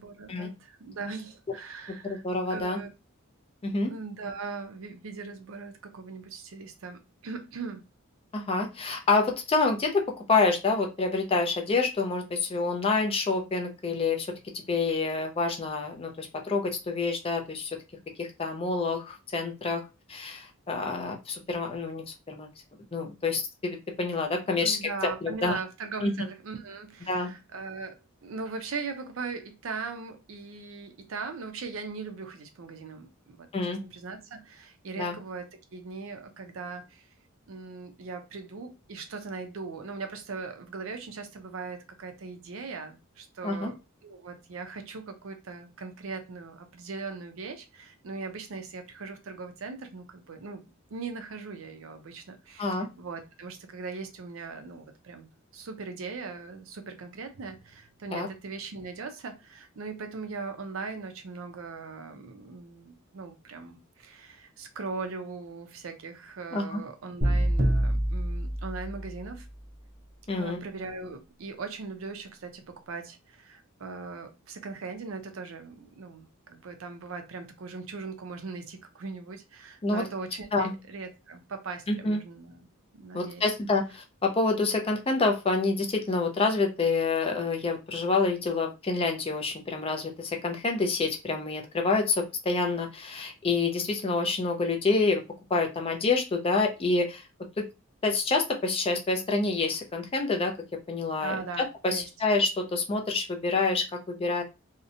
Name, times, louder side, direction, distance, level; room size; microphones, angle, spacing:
voice 1, 0.0-2.2 2.5-2.9 3.8-7.9 24.4-37.1 37.5-43.8 44.0-50.6 50.9-55.3 55.5-69.5 70.3-82.7 82.9-83.5 101.2-102.1, right 4 dB, 65° right, 0.5 m, -39 dB
voice 2, 2.0-2.8 3.6-3.9 8.3-14.3 14.5-17.7 18.2-19.8 20.1-22.5 22.9-24.8 25.0-25.5 26.0-26.1 27.1-27.3 33.5-33.8 35.0-35.1 43.4-43.7 52.6-52.9 58.1-58.3 66.5-66.8 70.3-70.6 79.8-80.0 80.5-80.7 81.9-82.2 83.1-95.2 95.5-97.2 97.6-97.7 98.0-100.5 100.9-101.3 101.8-104.4, left 3 dB, 25° left, 0.4 m, -27 dB
sound 1, 67.2-69.3, right 1 dB, 20° right, 0.6 m, -26 dB
2.8 x 2.1 x 2.5 m
head